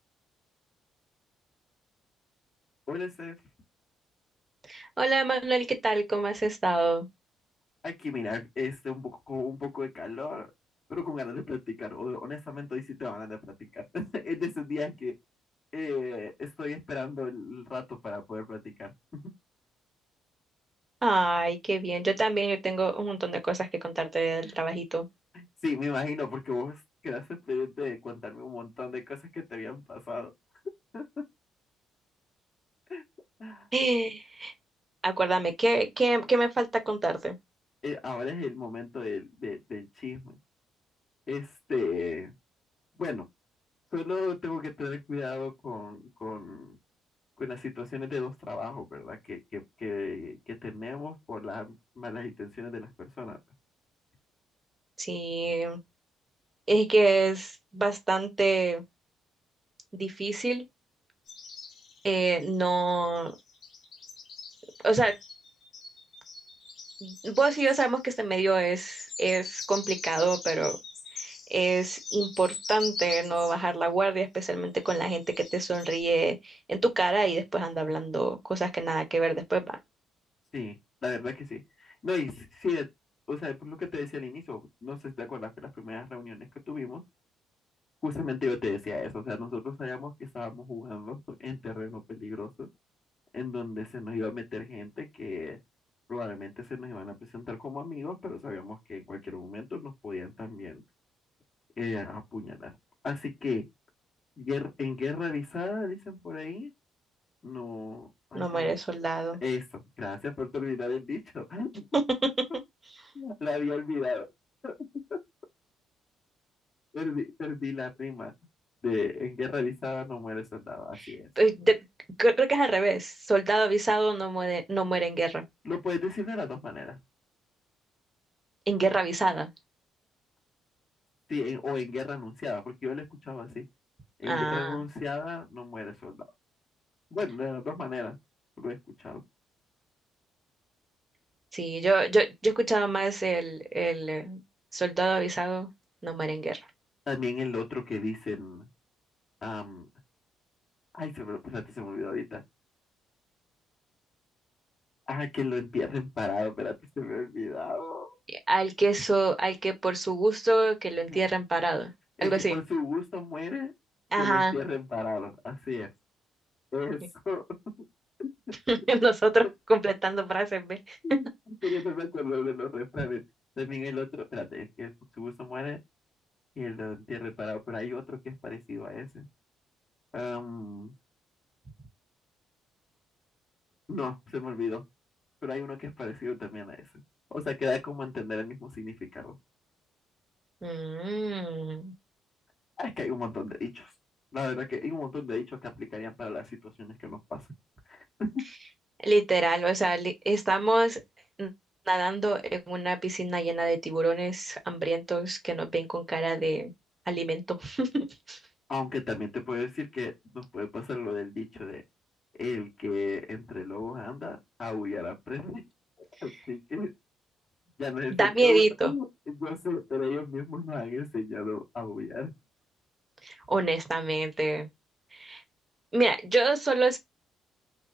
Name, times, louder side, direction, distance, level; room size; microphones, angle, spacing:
voice 1, 2.9-3.4 7.8-10.5 10.9-15.2 15.7-19.3 24.4-24.6 25.3-30.3 30.9-31.0 32.9-33.0 33.4-33.7 37.8-40.3 41.3-42.3 43.0-43.2 43.9-46.8 47.4-53.4 80.5-80.8 81.0-82.9 83.3-87.0 88.0-92.7 93.3-95.6 96.1-100.8 101.8-102.7 103.0-103.6 104.4-106.7 107.4-108.7 109.4-111.8 112.5-112.6 113.1-114.3 114.6-114.8 115.1-115.2 116.9-118.3 118.8-121.3 125.6-127.0 131.3-133.6 134.2-136.2 137.1-138.2 138.6-139.2 147.1-148.7 149.4-149.9 151.0-152.4 155.1-158.2 161.1-161.2 162.2-163.7 164.2-165.9 166.7-167.0 167.2-167.4 168.2-168.3 168.9-169.0 171.0-171.3 171.6-173.2 173.6-174.9 175.2-175.8 176.6-179.3 180.1-180.9 183.9-184.8 185.4-186.9 187.3-189.4 192.8-193.9 194.3-197.5 197.9-198.3 208.7-211.8 212.4-215.6 216.2-216.9 217.8-222.3, left 4 dB, 35° left, 1.4 m, -35 dB
voice 2, 4.7-7.1 21.0-25.1 33.7-34.5 35.0-37.4 55.0-55.8 56.7-58.8 59.9-60.7 62.0-63.3 64.8-65.2 67.0-70.8 71.1-79.7 108.3-109.4 112.1-112.3 121.0-121.8 122.2-125.4 128.7-129.5 134.3-134.8 141.5-144.4 144.7-145.7 146.0-146.6 158.5-161.9 162.2-162.6 164.1-164.5 168.7-169.4 169.7-171.0 171.6-171.7 190.6-191.9 199.0-201.0 201.4-201.5 201.9-206.7 207.1-208.4 218.2-218.9 223.2-224.7 225.1-225.4 225.9-227.0, right 2 dB, 20° right, 0.9 m, -27 dB
sound 1, 61.3-62.8 63.2-68.2 68.6-73.6 74.4-76.0, left 5 dB, 50° left, 0.9 m, -41 dB
5.8 x 2.0 x 2.7 m
cardioid pair, 115°, 0 cm